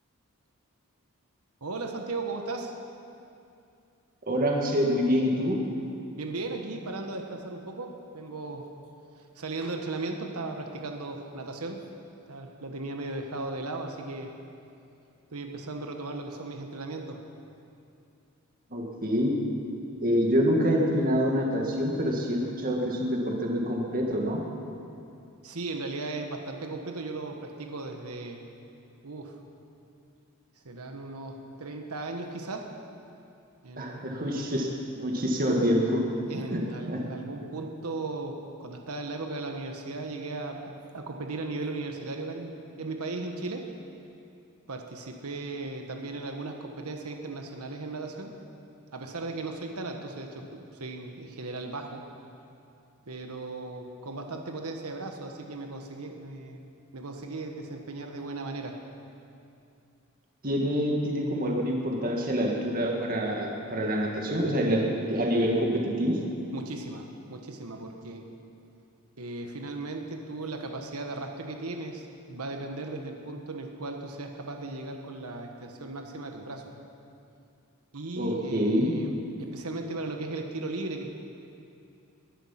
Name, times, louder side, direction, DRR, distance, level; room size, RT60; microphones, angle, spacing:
voice 1, 1.6-2.8 6.2-8.7 9.3-11.8 12.3-14.3 15.3-17.2 25.4-28.4 29.0-29.4 30.6-32.7 33.6-34.2 36.3-43.7 44.7-48.3 48.9-52.1 53.1-56.6 56.9-58.8 66.5-68.3 69.2-76.7 77.9-81.1, right 2 dB, 85° right, 3 dB, 1.3 m, -37 dB
voice 2, 4.3-5.6 18.7-19.3 20.0-24.4 33.8-34.7 35.0-36.0 36.3-36.6 36.9-37.0 60.4-66.2 78.2-78.9, equal, 40° right, -1 dB, 2.0 m, -26 dB
21.0 x 10.5 x 5.9 m, 2.6 s
head